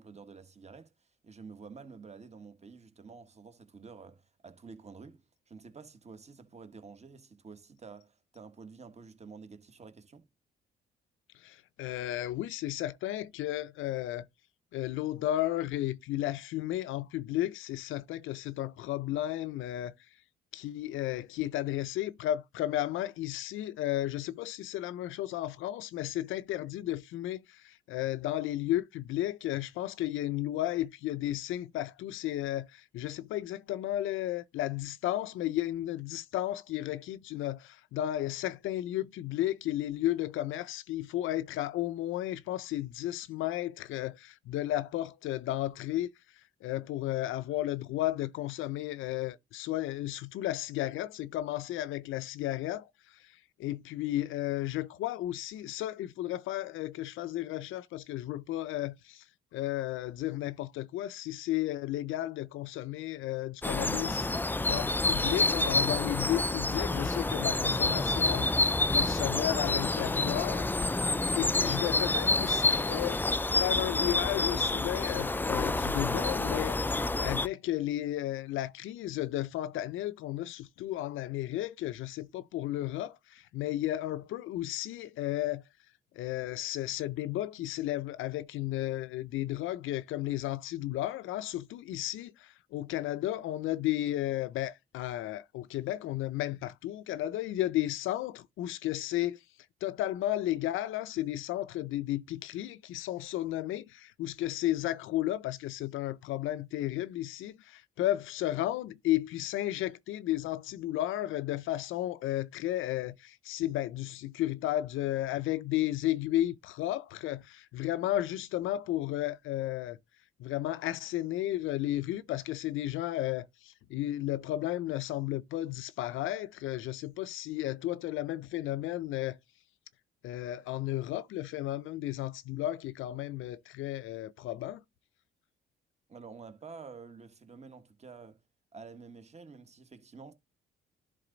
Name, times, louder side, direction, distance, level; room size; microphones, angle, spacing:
voice 1, 0.0-10.3 136.1-138.4 138.7-140.3, right 5 dB, 35° right, 1.4 m, -50 dB
voice 2, 11.4-14.3 14.7-19.9 20.5-46.1 46.6-52.9 53.2-53.3 53.6-59.2 59.5-64.3 64.7-68.5 68.9-70.7 71.4-73.2 73.5-85.6 86.2-99.4 99.8-120.0 120.4-129.4 130.2-134.8, left 14 dB, 85° left, 0.6 m, -33 dB
Birds twitter, 63.6-77.5, left 2 dB, 10° left, 0.4 m, -28 dB
11.0 x 3.8 x 3.9 m
cardioid pair, 90°, 20 cm